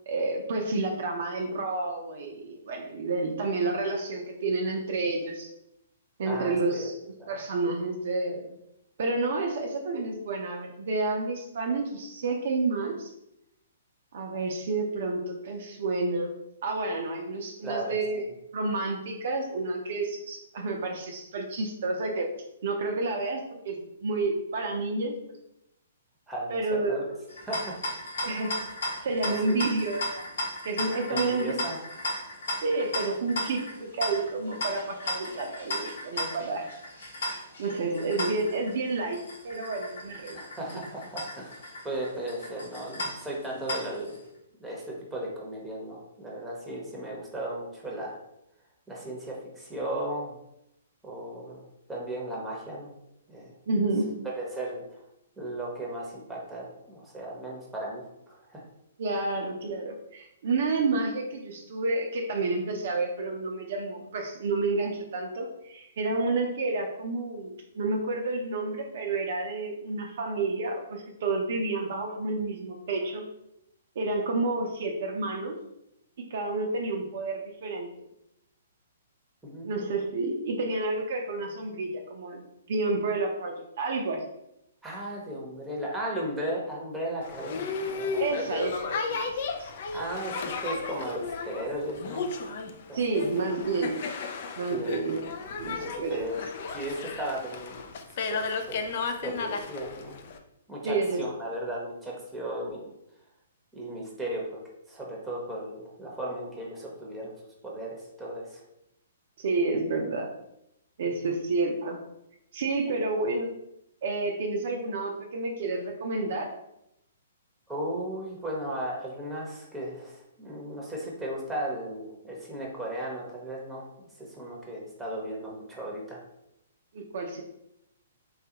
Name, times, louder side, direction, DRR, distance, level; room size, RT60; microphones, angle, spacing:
voice 1, 0.1-5.5 6.2-6.9 7.3-8.4 9.0-13.1 14.1-16.3 16.6-18.3 18.5-22.3 22.6-25.1 26.5-27.2 28.2-28.6 29.0-30.3 30.6-31.6 32.6-36.7 37.6-39.2 39.4-40.4 53.7-54.1 59.0-73.2 74.0-75.5 76.2-77.9 79.6-84.2 88.2-89.7 92.9-94.0 94.6-95.2 95.6-96.2 100.8-101.2 109.4-110.3 111.0-112.0 112.5-113.5 114.0-116.5 126.9-127.4, right 3 dB, 60° right, 2 dB, 0.5 m, -30 dB
voice 2, 6.2-6.9 7.2-7.3 17.6-18.3 26.3-26.6 26.9-27.0 27.5-27.8 29.4-29.7 31.1-31.8 32.9-33.0 37.8-38.2 40.3-44.2 44.6-48.2 48.9-50.3 51.0-52.9 53.3-53.5 54.2-55.0 55.4-58.6 79.4-80.0 84.8-88.6 89.9-92.2 92.9-93.0 93.3-93.4 94.7-95.1 95.7-96.4 96.7-97.9 98.3-98.4 98.7-99.0 99.2-100.3 100.7-102.9 103.7-104.6 104.9-107.4 107.6-108.6 111.2-111.4 117.7-126.2, right 1 dB, 5° right, -3 dB, 0.8 m, -36 dB
sound 1, 27.3-44.2, left 1 dB, 75° left, 1.0 m, -36 dB
Boat Water vehicle, 87.2-100.4, left 4 dB, 50° left, 0.4 m, -34 dB
3.2 x 2.3 x 2.9 m, 0.82 s
hypercardioid pair, 130°, 0 cm